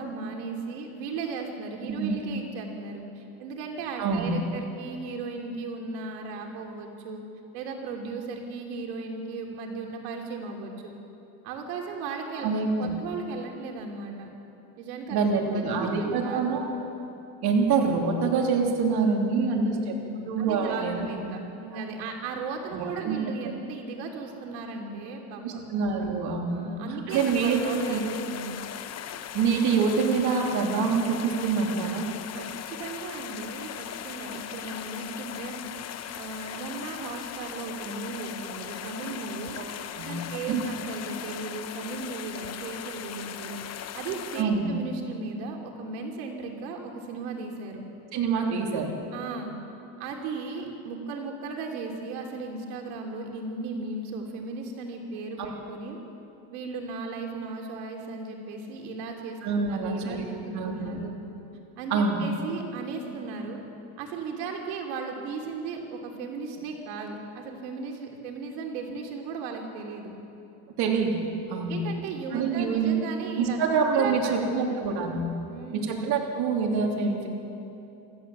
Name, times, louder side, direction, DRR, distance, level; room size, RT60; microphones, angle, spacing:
voice 1, 0.0-7.2 7.5-10.9 11.4-12.5 12.8-14.3 14.8-16.5 19.3-25.7 26.4-28.6 32.3-35.7 36.1-39.6 40.0-43.6 43.9-47.8 49.1-49.6 50.0-56.0 56.5-59.4 59.7-61.2 61.8-63.6 64.0-70.1 71.7-73.6 73.9-74.7 75.5-76.1, right 4 dB, 85° right, 1 dB, 3.1 m, -36 dB
voice 2, 1.9-2.2 4.0-4.3 12.4-12.9 15.1-16.7 17.4-19.7 20.3-21.0 21.7-21.8 22.7-23.3 25.4-26.7 27.1-28.0 29.3-32.1 39.5-39.6 40.0-40.2 40.5-40.6 44.4-44.7 48.1-48.9 55.4-55.5 59.4-61.0 61.9-62.2 70.8-71.2 71.5-71.8 72.3-72.9 73.4-75.3 75.7-77.3, right 5 dB, 50° right, 0 dB, 3.3 m, -26 dB
sound 1, 27.1-44.4, left 10 dB, 35° left, 0.9 m, -39 dB
27.0 x 14.5 x 7.3 m, 2.9 s
cardioid pair, 130°, 48 cm